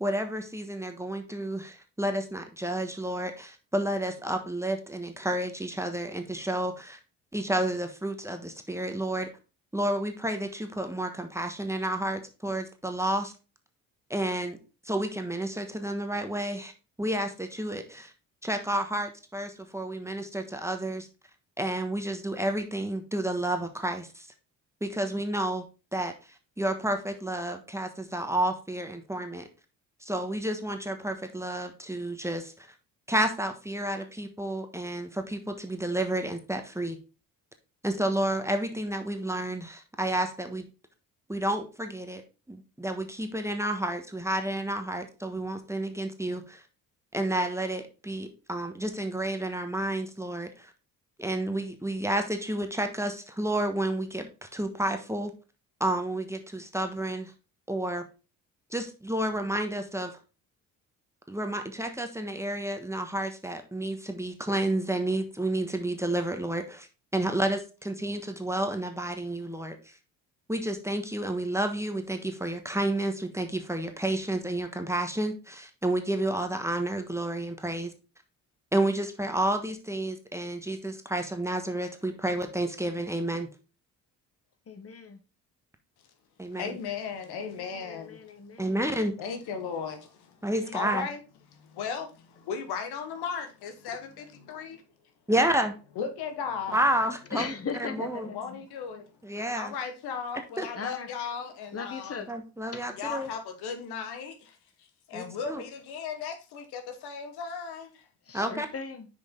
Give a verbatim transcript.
whatever season they're going through. Let us not judge, Lord, but let us uplift and encourage each other and to show each other the fruits of the Spirit, Lord. Lord, we pray that you put more compassion in our hearts towards the lost, and so we can minister to them the right way. We ask that you would check our hearts first before we minister to others, and we just do everything through the love of Christ, because we know that your perfect love casts out all fear and torment. So we just want your perfect love to just cast out fear out of people and for people to be delivered and set free. And so, Lord, everything that we've learned, I ask that we we don't forget it, that we keep it in our hearts, we hide it in our hearts so we won't sin against you, and that let it be um, just engraved in our minds, Lord. And we, we ask that you would check us, Lord, when we get too prideful, um, when we get too stubborn, or just, Lord, remind us of, remind, check us in the area in our hearts that needs to be cleansed, that needs, we need to be delivered, Lord. And let us continue to dwell and abide in you, Lord. We just thank you and we love you. We thank you for your kindness. We thank you for your patience and your compassion. And we give you all the honor, glory, and praise. And we just pray all these things in Jesus Christ of Nazareth. We pray with thanksgiving. Amen. Amen. Amen. Amen. Amen. Amen. Thank you, Lord. Praise God. All right. Well, we right on the mark. It's seven fifty-three. Yeah. Look at God. Wow. Won't he do it? Yeah. All right, y'all. Well, I love y'all. And love you too. Um, love y'all too. Y'all have a good night. And we'll meet again next week at the same time. Okay.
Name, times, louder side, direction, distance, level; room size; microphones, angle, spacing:
voice 1, 0.0-7.0 7.3-9.3 9.7-13.3 14.1-14.6 14.8-16.7 17.0-18.1 18.4-21.1 21.6-24.3 24.8-25.6 25.9-26.1 26.6-29.5 30.0-32.7 33.1-37.0 37.8-40.7 41.3-42.2 42.5-46.6 47.1-50.7 51.2-55.3 55.8-57.3 57.7-58.0 58.7-60.1 61.3-66.9 67.1-69.9 70.5-77.9 78.7-83.5 86.4-86.7 88.6-89.1 90.4-91.1 95.3-95.7 96.7-98.3 99.2-99.7 100.6-100.7 102.3-103.3 105.1-105.6 108.3-108.7, right 1 dB, 5° right, 1.2 m, -30 dB
voice 2, 84.7-85.2 87.4-88.8 90.6-90.8 97.3-98.6 100.7-101.1 101.7-102.3 102.7-102.8 108.3-109.1, left 5 dB, 40° left, 1.3 m, -38 dB
voice 3, 86.6-88.2 89.2-90.4 90.7-91.2 91.5-94.8 95.9-96.8 98.2-99.1 99.5-102.2 102.9-108.1, left 6 dB, 75° left, 1.2 m, -36 dB
6.2 x 5.1 x 3.6 m
supercardioid pair, 60°, 38 cm